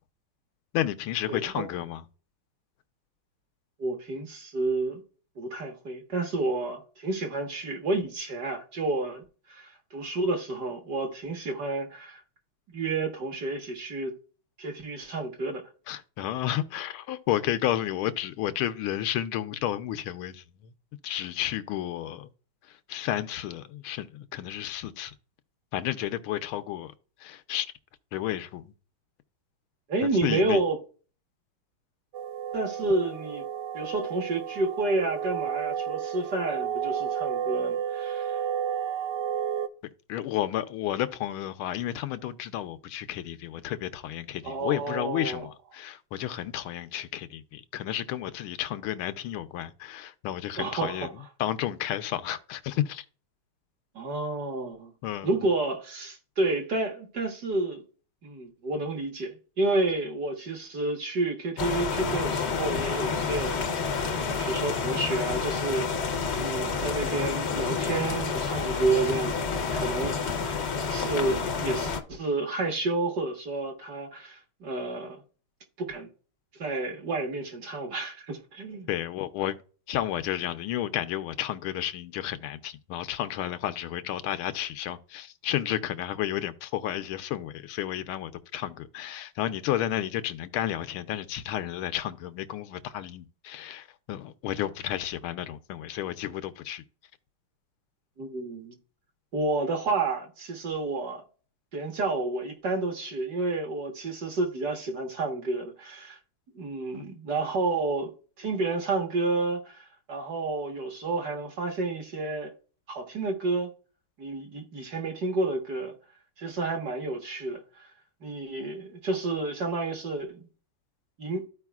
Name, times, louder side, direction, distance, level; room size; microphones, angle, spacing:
voice 1, 0.7-2.0 15.9-20.7 21.0-22.3 22.7-25.1 25.7-26.9 27.2-27.7 28.1-28.7 30.0-30.6 40.1-53.0 55.0-55.3 78.9-79.6 79.9-96.8 106.9-107.0, left 12 dB, 80° left, 1.5 m, -32 dB
voice 2, 1.3-1.6 3.8-5.0 5.4-12.2 12.7-14.1 14.6-15.6 29.9-30.8 32.5-33.5 33.7-38.4 44.4-45.5 50.6-51.0 53.9-54.9 55.2-57.8 58.2-70.6 70.9-75.2 75.8-76.1 76.6-78.9 98.2-98.8 99.3-101.2 101.7-106.2 106.6-108.1 108.4-112.5 112.9-113.7 114.2-115.9 116.4-117.9 118.2-120.4 121.2-121.4, right 2 dB, 50° right, 1.8 m, -30 dB
sound 1, 32.1-39.7, right 9 dB, 75° right, 1.0 m, -32 dB
sound 2, 61.6-72.0, left 5 dB, 55° left, 0.7 m, -29 dB
13.5 x 4.9 x 2.3 m
omnidirectional pair, 2.4 m